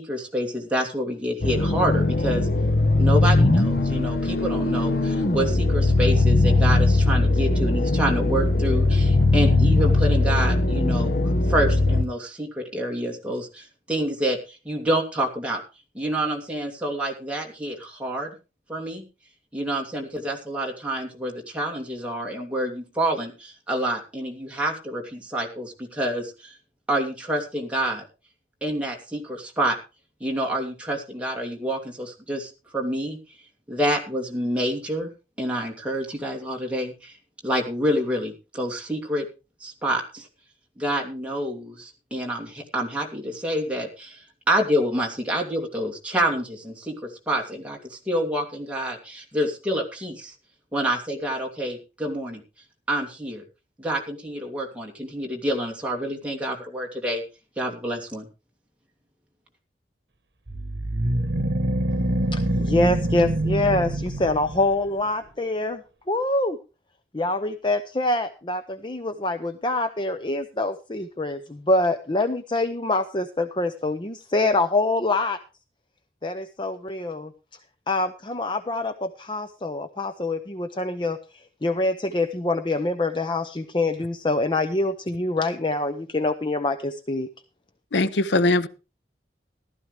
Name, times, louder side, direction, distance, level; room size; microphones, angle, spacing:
voice 1, 0.0-2.5 3.0-15.6 15.9-18.3 18.7-19.0 19.5-26.6 26.9-28.0 28.6-29.8 30.2-33.2 33.7-35.1 35.4-37.2 37.4-39.3 39.6-40.3 40.8-50.3 50.7-52.4 52.9-53.4 53.8-57.2 57.6-58.3, right 1 dB, 5° right, 2.7 m, -28 dB
sound 1, 1.4-12.0, left 2 dB, 55° left, 1.0 m, -20 dB
sound 2, 60.5-64.9, right 1 dB, 70° right, 1.2 m, -25 dB
voice 2, 62.3-65.8 66.1-66.6 67.1-75.4 76.2-77.3 77.9-81.2 81.6-87.3, left 2 dB, 25° left, 0.7 m, -25 dB
voice 3, 87.9-88.7, left 2 dB, 80° left, 0.7 m, -20 dB
15.0 x 13.0 x 3.4 m
head